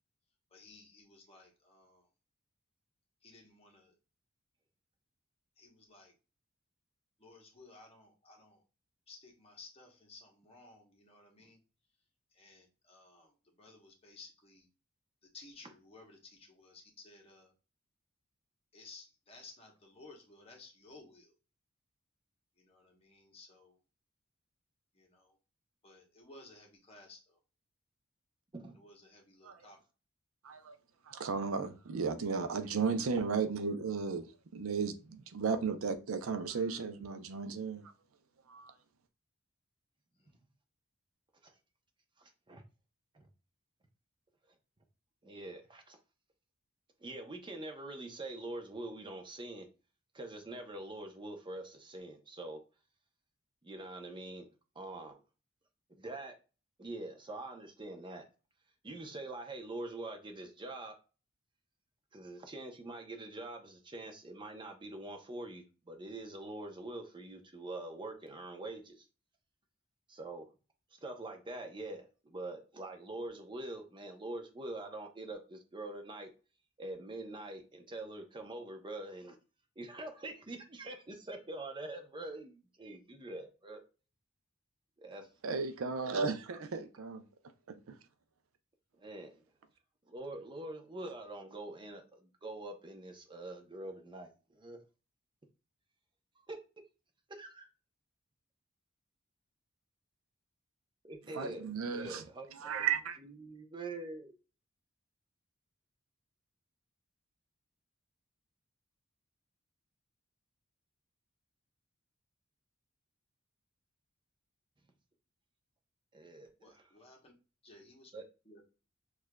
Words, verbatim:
but he he was like um he didn't want to. He was like, Lord's will, I don't I don't stick my stuff in something wrong, you know what I mean? And um, the brother was basically the teacher, whoever the teacher was. He said, uh, "It's that's not the Lord's will, that's your will." You know what I mean? So, you know, but it was a heavy class though. It was a heavy little topic. I like to have. Uh, yeah, I think I, I joined in right when uh, they was wrapping up that that conversation, and I joined in. Yeah. Yeah, we can never really say Lord's will we don't sin, because it's never the Lord's will for us to sin. So, you know what I mean? Um, that, yeah, so I understand that. You can say like, hey, Lord's will, I get this job, because there's a chance you might get a job. There's a chance it might not be the one for you, but it is the Lord's will for you to uh, work and earn wages. So stuff like that, yeah. But like Lord's will, man, Lord's will, I don't hit up this girl tonight at midnight and tell her to come over, bro. And you know, you can't say all that, bro. You can't do that, bro. That's hey, come, come, man. Lord, Lord's will, I don't go in, go up in this uh girl tonight. Uh. Yeah, man. Man. Yeah. What, what happened, Jay? He was. Yeah.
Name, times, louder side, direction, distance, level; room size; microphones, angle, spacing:
voice 1, 0.5-2.1 3.2-3.9 5.6-6.1 7.2-8.6 9.1-11.6 12.3-13.3 13.6-14.7 15.3-17.5 18.7-21.3 22.6-23.8 24.9-25.3 25.8-27.4 28.8-29.8 40.2-40.3 116.6-117.3 117.6-118.1 118.5-118.6, left 3 dB, 30° left, 1.0 m, -56 dB
voice 2, 30.4-30.7 31.1-35.0 35.3-37.9 38.5-38.7 85.4-87.2 87.7-87.9 101.3-102.2 102.6-103.2, right 5 dB, 80° right, 0.5 m, -34 dB
voice 3, 42.2-42.6 43.1-43.3 45.2-46.0 47.0-49.7 50.1-52.6 53.6-54.5 54.8-55.2 55.9-56.3 56.8-58.2 58.8-60.9 62.1-69.1 70.1-70.4 70.9-76.3 76.8-79.4 79.8-83.8 85.0-85.3 89.0-89.4 90.1-94.8 96.4-96.6 97.3-97.7 101.0-102.9 103.2-104.4 116.1-116.9 118.1-118.3, right 2 dB, 25° right, 0.6 m, -44 dB
6.4 x 2.4 x 2.2 m
head